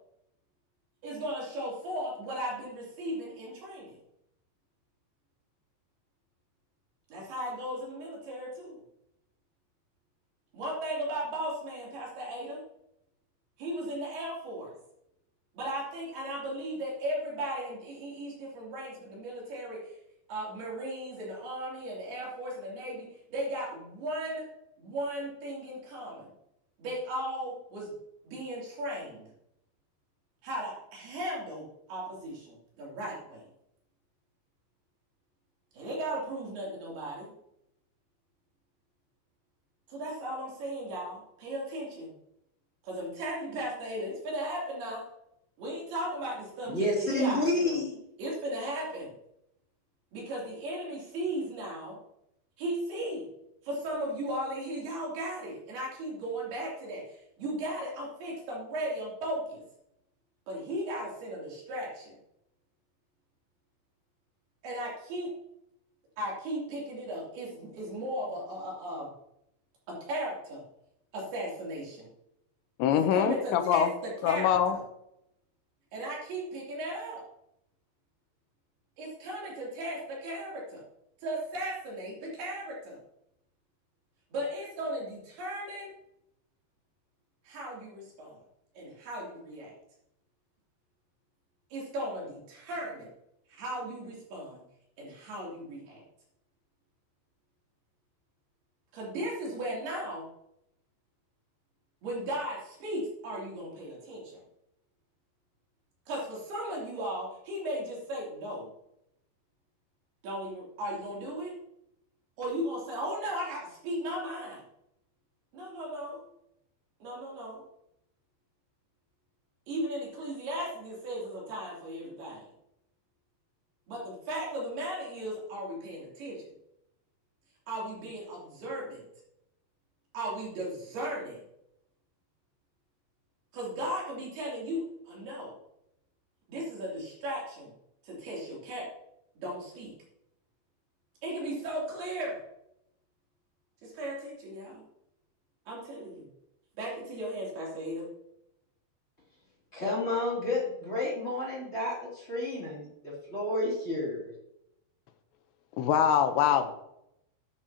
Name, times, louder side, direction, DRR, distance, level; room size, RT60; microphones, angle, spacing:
voice 1, 1.0-3.9 7.1-8.8 10.5-12.6 13.6-14.7 15.5-20.0 20.3-24.4 24.8-26.3 26.8-27.9 28.2-29.3 30.4-33.5 35.7-37.3 39.9-42.1 42.8-45.0 45.6-47.8 48.2-49.1 50.1-52.0 52.6-53.3 53.6-59.6 60.5-62.2 64.6-65.3 66.2-69.1 69.9-70.6 71.1-72.1 72.9-74.8 75.9-77.2 79.0-80.8 81.2-83.0 84.3-85.9 87.4-88.4 88.7-89.7 91.7-93.1 93.5-94.6 95.0-96.0 98.9-100.3 102.0-104.4 106.1-108.7 110.2-111.5 112.4-114.6 115.5-116.2 117.0-117.6 119.7-122.5 123.9-126.5 127.7-129.0 130.1-131.4 133.5-135.5 136.5-137.7 138.0-138.9 139.4-139.9 141.2-142.4 143.8-144.8 145.7-146.2 146.8-148.1, right 1 dB, 65° right, -4 dB, 4.9 m, -36 dB
voice 2, 46.7-47.9 149.7-154.3, left 1 dB, 20° left, -5 dB, 2.5 m, -30 dB
voice 3, 72.8-73.9 74.2-74.8 155.8-156.7, left 9 dB, 85° left, 8 dB, 3.0 m, -24 dB
12.0 x 9.1 x 2.9 m, 0.79 s
omnidirectional pair, 5.1 m